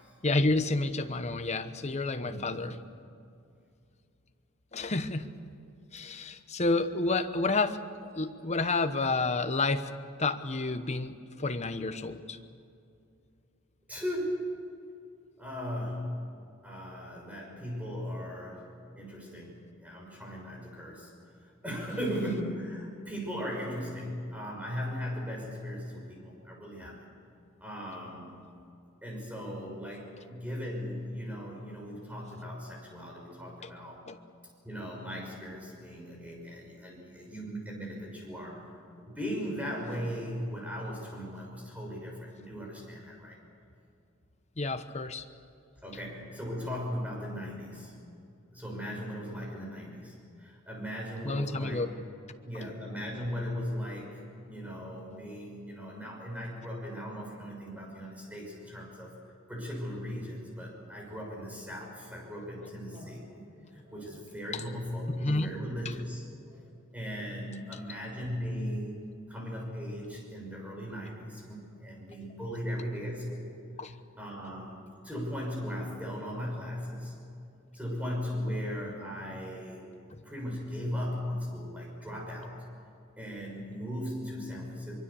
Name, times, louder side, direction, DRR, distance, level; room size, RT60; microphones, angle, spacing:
voice 1, 0.2-2.8 4.7-5.3 5.9-7.8 8.1-9.9 10.2-12.4 33.6-33.7 34.1-34.2 44.6-45.2 51.2-51.9 64.5-64.6 65.2-65.5 65.8-65.9 73.8-73.9 80.1-80.2, left 3 dB, 30° left, 9 dB, 1.0 m, -30 dB
voice 2, 2.2-2.6 13.9-14.4 15.4-16.2 16.6-18.7 19.0-21.1 21.4-27.0 27.6-28.3 29.0-34.0 34.6-43.4 45.8-47.9 48.5-51.9 52.4-54.2 54.5-59.1 59.5-66.6 66.9-69.0 69.3-73.7 74.2-77.2 77.7-79.9 80.2-82.6 83.2-84.9, equal, 5° right, -1 dB, 6.3 m, -38 dB
24.0 x 23.0 x 7.1 m, 2.5 s
head